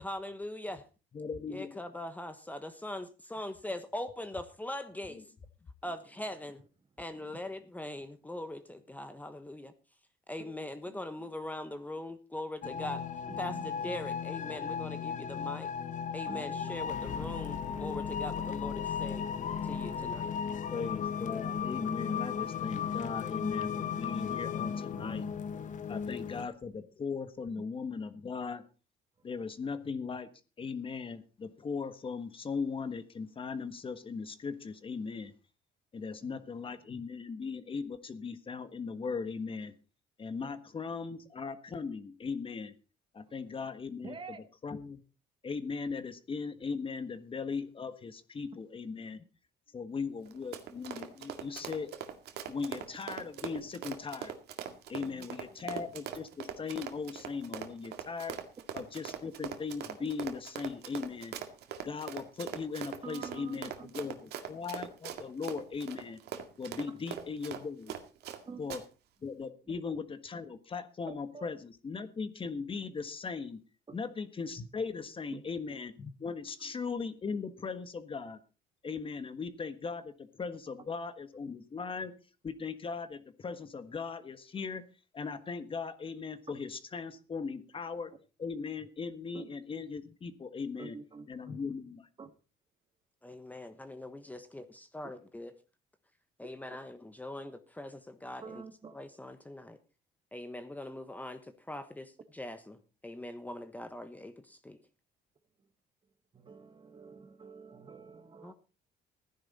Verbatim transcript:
Hallelujah. The song, song says, open the floodgates of heaven and let it rain. Glory to God. Hallelujah. Amen. We're going to move around the room. Glory to God. Pastor Derek, amen. We're going to give you the mic. Amen. Share with the room. Glory to God, what the Lord is saying to you tonight. Praise God. Amen. I just thank God, amen, for being here on tonight. I thank God for the pour from the woman of God. There is nothing like, amen, the pour from someone that can find themselves in the scriptures, amen. And there's nothing like, amen, being able to be found in the word, amen. And my crumbs are coming, amen. I thank God, amen, for the crumb, amen, that is in, amen, the belly of his people, amen. For we will, will you said, when you're tired of being sick and tired, amen, when you're tired of just the same old, same old, when you're tired of just different things being the same, amen, God will put you in a place, amen, where the cry of the Lord, amen, will be deep in your belly. For the, the, even with the title, platform or presence, nothing can be the same. Nothing can stay the same, amen, when it's truly in the presence of God. Amen. And we thank God that the presence of God is on this line. We thank God that the presence of God is here. And I thank God, amen, for his transforming power, amen, in me and in his people, amen. And I'm really like, amen. I mean, we just getting started good. Amen. I am enjoying the presence of God in this place on tonight. Amen. We're going to move on to Prophetess Jasmine. Amen. Woman of God, are you able to speak?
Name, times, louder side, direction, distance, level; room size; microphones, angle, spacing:
voice 1, 0.0-0.8 1.5-5.2 5.8-6.6 7.0-9.7 10.3-13.0 13.4-15.7 16.1-19.3 19.6-20.3 93.2-95.5 96.4-98.6 98.9-99.8 100.3-104.8 108.4-108.5, left 1 dB, 10° left, 1.2 m, -41 dB
voice 2, 1.1-1.7 5.1-5.2 20.7-25.2 25.9-28.6 29.2-30.3 30.6-35.3 35.9-39.7 40.2-42.7 43.1-44.2 44.6-45.0 45.4-49.2 49.7-51.9 52.5-54.4 54.9-58.4 58.7-61.3 61.8-66.2 66.6-67.9 68.6-68.8 69.2-73.6 73.9-78.4 78.8-82.1 82.4-84.8 85.1-88.1 88.4-91.0 91.3-92.0, left 5 dB, 30° left, 1.4 m, -38 dB
sound 1, 12.6-26.4, left 7 dB, 50° left, 1.1 m, -36 dB
voice 3, 13.3-13.7 14.0-14.1 16.3-16.8 21.2-21.5 36.2-36.4 40.4-40.6 44.0-44.4 54.9-55.3 60.0-60.1 63.0-64.1 66.9-67.0 68.4-68.7 69.7-69.8 71.1-71.5 73.9-74.0 75.3-75.4 76.6-76.7 89.3-89.5 90.8-91.6 92.2-92.4 96.7-96.8 98.4-99.0 106.3-108.5, right 5 dB, 30° right, 1.5 m, -48 dB
Run, 50.2-68.4 68.7-68.8, right 9 dB, 75° right, 2.0 m, -41 dB
15.5 x 10.5 x 4.2 m
cardioid pair, 110°, 17 cm